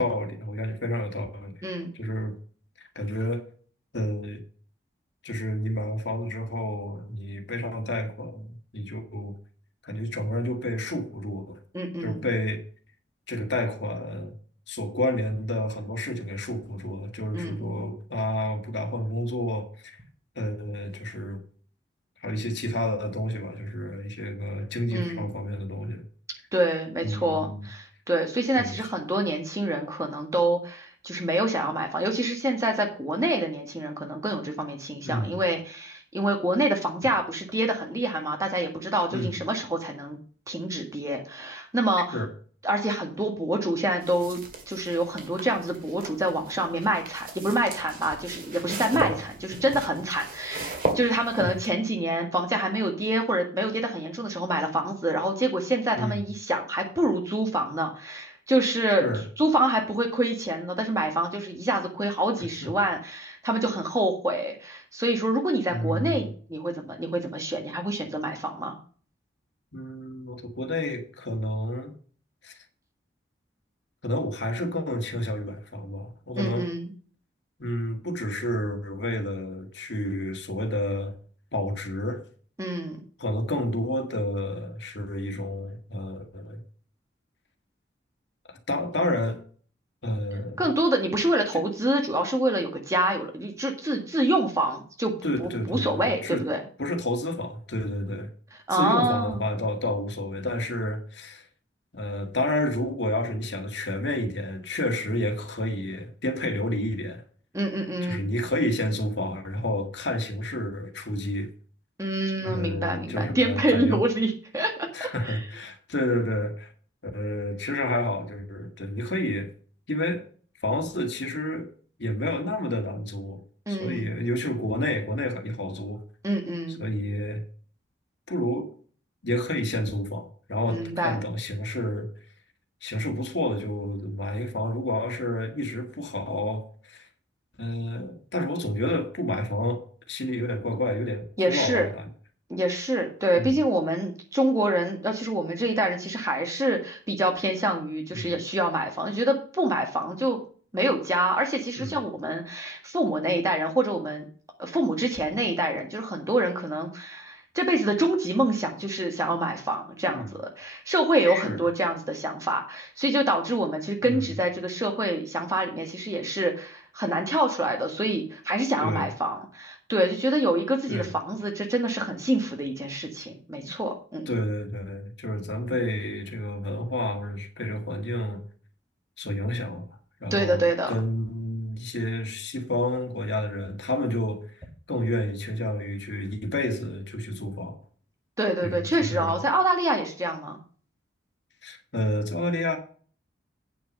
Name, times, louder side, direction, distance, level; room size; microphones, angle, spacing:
voice 1, 0.0-1.5 2.0-2.3 2.8-3.5 3.9-4.4 5.2-9.4 9.8-11.6 12.0-12.6 13.3-14.3 14.7-20.0 20.4-21.4 22.2-26.0 27.0-27.7 28.6-28.8 35.0-35.3 37.0-37.1 39.1-39.3 42.1-42.3 48.9-49.1 51.4-51.5 56.0-56.2 58.9-59.2 62.6-62.7 65.7-66.3 69.7-71.9 72.4-72.6 74.0-76.7 77.6-81.2 81.5-82.2 83.2-86.6 88.5-89.4 90.0-90.7 91.5-91.7 95.2-96.5 96.8-98.3 98.7-101.5 101.9-107.2 108.0-111.5 112.4-114.0 114.9-116.7 117.0-119.5 119.9-120.2 120.6-121.7 122.0-123.4 123.7-126.0 126.8-127.4 128.3-128.7 129.2-132.1 132.8-137.1 137.6-142.1 143.3-143.5 148.1-148.3 151.8-151.9 160.1-160.3 161.3-161.6 164.0-164.3 168.8-169.1 170.9-171.1 173.6-173.7 174.3-178.4 179.2-179.9 180.2-180.6 180.9-187.8 188.6-189.4 191.6-192.8, left 1 dB, 75° left, 1.9 m, -30 dB
voice 2, 11.7-12.2 17.3-17.8 24.9-25.3 26.5-40.2 40.5-42.2 42.6-44.4 44.7-59.1 59.4-68.8 76.4-76.9 82.6-83.0 90.6-96.6 98.7-99.4 107.5-108.2 112.0-115.4 123.7-124.1 126.2-126.8 130.7-131.2 141.4-141.9 142.5-150.4 150.7-154.2 154.6-174.3 180.3-180.9 188.4-190.6, right 1 dB, 15° right, 1.6 m, -26 dB
sound 1, 44.0-51.7, right 2 dB, 50° right, 2.1 m, -36 dB
9.1 x 6.1 x 5.4 m
head